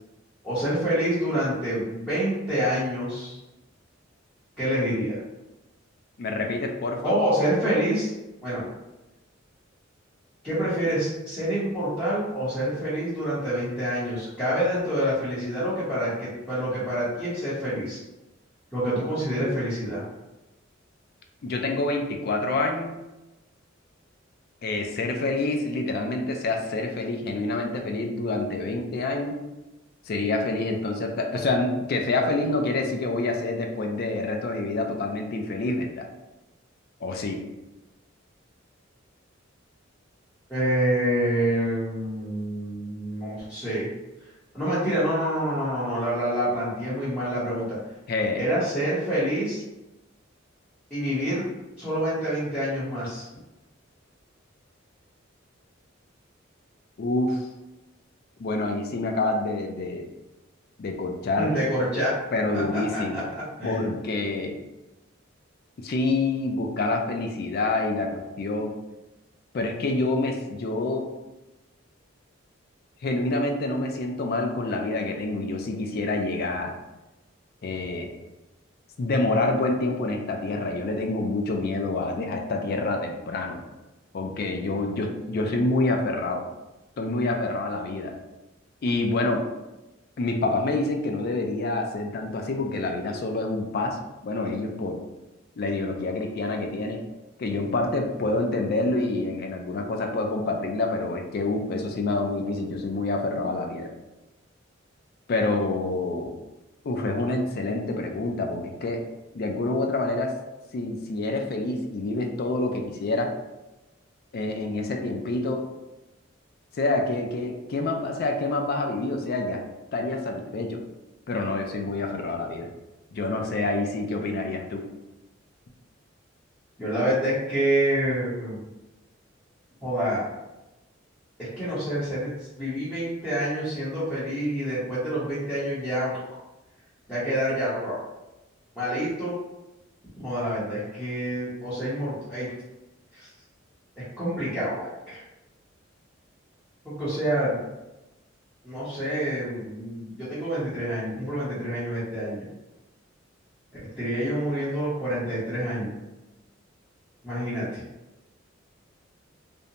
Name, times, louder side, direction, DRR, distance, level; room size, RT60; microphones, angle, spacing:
voice 1, 0.4-3.4 4.6-5.2 7.0-8.1 8.4-8.7 10.4-18.0 18.7-20.0 40.5-43.9 44.5-47.8 48.3-49.6 50.9-51.5 51.8-53.2 61.4-62.1 62.5-63.9 126.8-128.6 129.8-130.3 131.4-136.2 137.1-138.0 138.8-139.3 140.2-142.5 143.1-143.3 144.0-145.2 146.8-147.6 148.6-152.5 154.0-156.0 157.2-157.8, equal, 5° left, -14 dB, 0.8 m, -27 dB
voice 2, 6.2-7.1 21.4-23.0 24.6-29.4 30.1-36.1 37.0-37.4 48.1-48.4 57.0-57.5 58.4-60.1 60.8-61.6 62.3-63.3 63.6-64.6 65.8-68.7 69.5-71.1 73.0-76.7 77.6-78.1 79.0-83.6 84.1-86.4 87.0-88.1 88.8-89.4 90.2-95.0 95.6-97.0 97.4-103.9 105.3-106.3 106.8-109.0 109.3-110.3 110.7-113.3 114.3-115.6 116.7-119.6 119.9-120.8 121.3-122.7 123.1-124.9, left 2 dB, 50° left, 3 dB, 0.4 m, -27 dB
2.5 x 2.1 x 2.8 m, 1.0 s
head